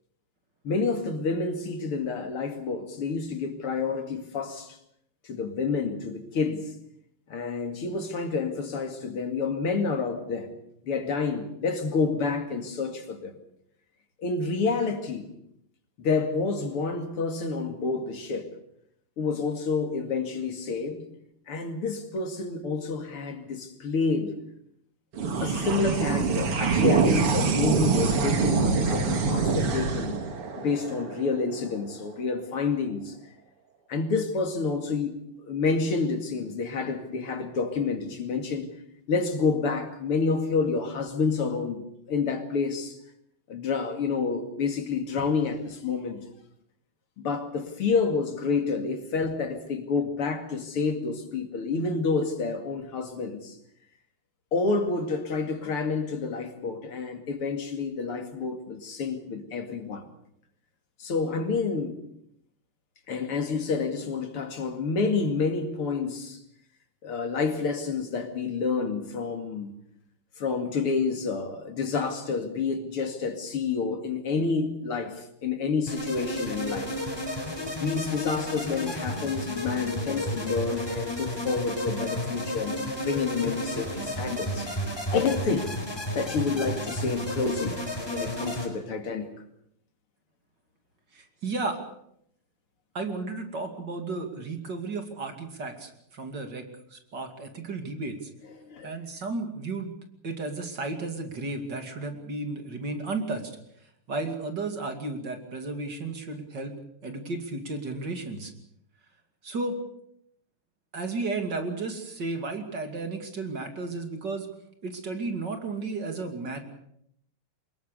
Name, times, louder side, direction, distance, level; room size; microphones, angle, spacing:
voice 1, 0.6-4.8 5.2-6.7 7.3-10.5 10.9-13.3 14.2-15.3 16.0-18.5 19.2-21.0 21.5-24.4 25.4-30.2 30.6-33.2 33.9-38.7 39.1-43.0 43.5-46.2 47.2-53.6 54.5-60.1 61.0-62.0 63.1-66.4 67.0-69.7 70.4-76.9 77.7-84.7 85.1-85.7 86.1-87.8 88.1-89.3 98.5-98.9, left 4 dB, 80° left, 3.2 m, -29 dB
sound 1, 25.1-31.9, right 5 dB, 85° right, 3.1 m, -25 dB
sound 2, 75.9-88.7, equal, 10° left, 4.8 m, -32 dB
voice 2, 91.1-91.8 92.9-96.6 96.9-98.3 98.8-99.9 100.2-103.5 104.1-106.8 107.0-108.5 109.4-109.8 110.9-114.5 114.8-116.6, right 3 dB, 50° right, 3.2 m, -33 dB
24.0 x 21.0 x 6.8 m
omnidirectional pair, 2.4 m